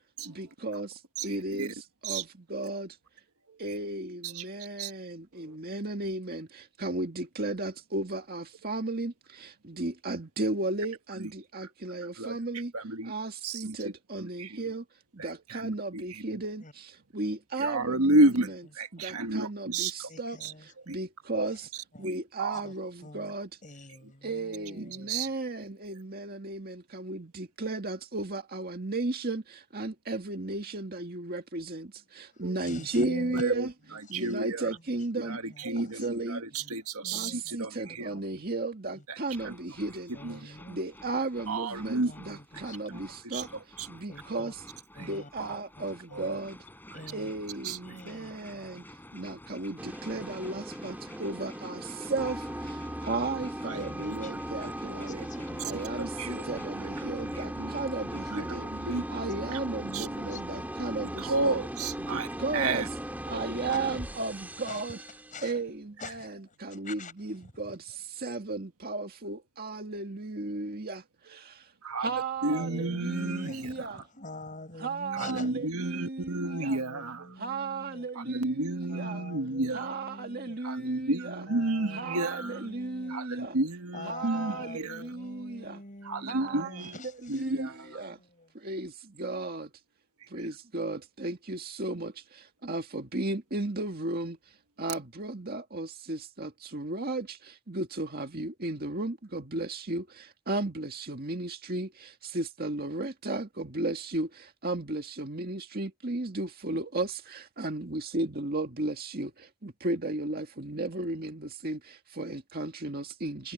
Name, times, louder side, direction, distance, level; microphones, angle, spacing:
voice 1, 0.2-3.0 3.6-12.7 13.0-14.8 15.1-18.3 18.9-20.4 20.6-21.7 22.0-23.5 24.2-33.7 34.1-35.4 35.7-36.4 37.1-40.1 40.5-43.5 43.9-44.6 45.0-46.6 47.1-48.8 49.1-55.3 55.6-58.7 59.1-61.6 62.0-62.9 63.3-65.0 65.4-71.7 72.0-74.0 74.8-76.8 77.4-79.2 79.7-81.4 82.0-83.6 84.0-85.8 86.3-86.7 87.2-88.2 88.5-89.7 90.3-94.4 94.8-113.5, right 2 dB, 45° right, 1.9 m, -35 dB
voice 2, 1.2-1.7 2.0-2.3 3.5-3.8 4.2-4.5 4.8-4.9 5.4-5.6 11.2-11.3 11.6-11.7 12.2-12.4 12.7-13.1 13.4-13.9 14.2-14.6 15.2-16.4 17.6-20.1 20.4-20.5 20.9-21.0 21.3-22.6 24.8-25.3 32.4-32.6 33.0-33.1 33.3-34.7 35.2-38.2 39.1-39.2 39.4-39.8 40.1-40.4 41.5-42.1 42.6-43.9 44.3-44.5 45.0-45.1 45.4-45.6 46.1-46.4 46.9-47.0 47.6-47.8 53.7-53.8 54.6-54.7 56.0-56.5 57.0-57.1 57.4-57.7 58.3-59.0 59.9-60.1 61.2-62.3 62.5-62.9 63.3-63.4 63.7-63.8 68.2-68.3 71.8-72.1 72.4-73.7 75.2-77.3 78.2-79.9 80.6-82.7 83.1-85.0 86.0-87.0 87.3-87.9 90.2-90.5, right 2 dB, 85° right, 1.6 m, -32 dB
voice 3, 20.1-20.7 21.5-21.7 21.9-22.1 22.5-22.7 23.0-23.3 23.6-25.2 32.3-33.5 34.1-34.3 34.6-34.8 35.2-36.1 36.6-36.8 37.0-37.6 37.8-38.4 38.9-39.0 40.1-40.8 42.1-43.1 44.1-44.5 44.9-46.4 46.9-47.3 47.8-48.9 53.7-54.3 54.9-55.9 56.5-57.5 58.2-58.6 58.8-59.1 59.5-59.6 59.8-60.7 61.4-61.5 62.0-62.3 63.7-63.8 64.6-64.8 65.3-65.6 66.0-67.5 72.5-75.7 76.4-78.1 78.9-80.6 81.5-83.2 83.9-88.5, left 2 dB, 35° left, 7.9 m, -47 dB
sound 1, 39.3-59.1, left 1 dB, 10° left, 7.0 m, -51 dB
sound 2, 49.8-65.5, right 1 dB, 10° right, 2.6 m, -38 dB
head